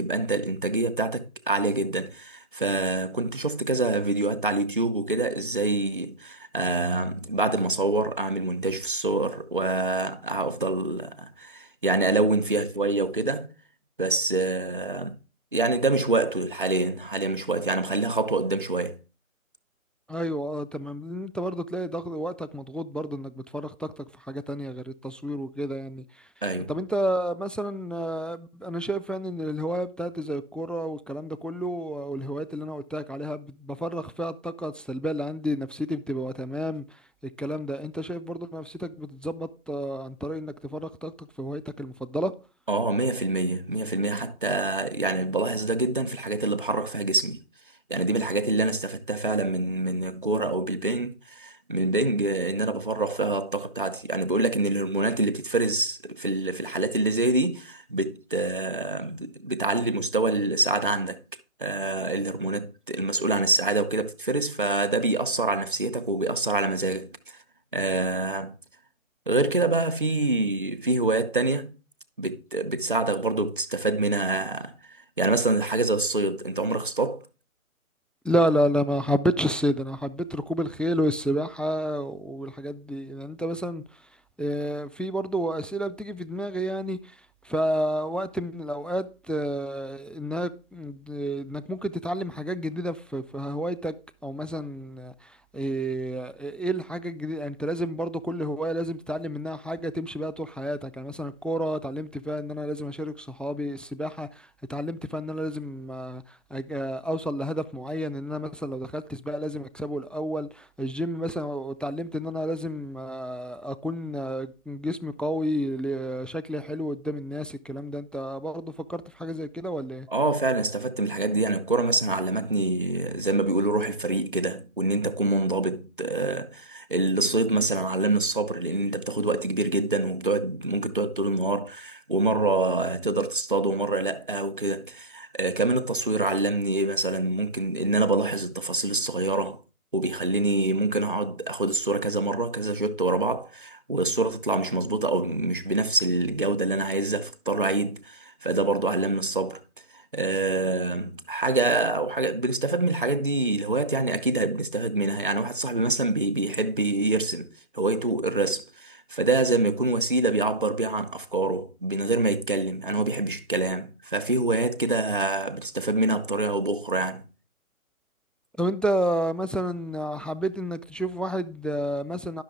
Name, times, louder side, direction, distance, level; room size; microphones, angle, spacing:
voice 1, 0.0-13.5 14.0-15.2 15.5-19.0 26.4-26.7 42.7-47.4 47.9-61.2 61.6-67.1 67.7-68.5 69.3-71.7 72.2-74.7 75.2-77.2 120.1-139.6 139.9-149.6 149.9-167.3, right 2 dB, 40° right, 0.6 m, -26 dB
voice 2, 20.1-26.3 26.7-42.3 78.2-84.0 84.4-94.0 94.2-120.1 168.6-172.4, equal, 5° left, 0.3 m, -30 dB
11.5 x 6.1 x 3.5 m
figure-of-eight pair, 165°, 43 cm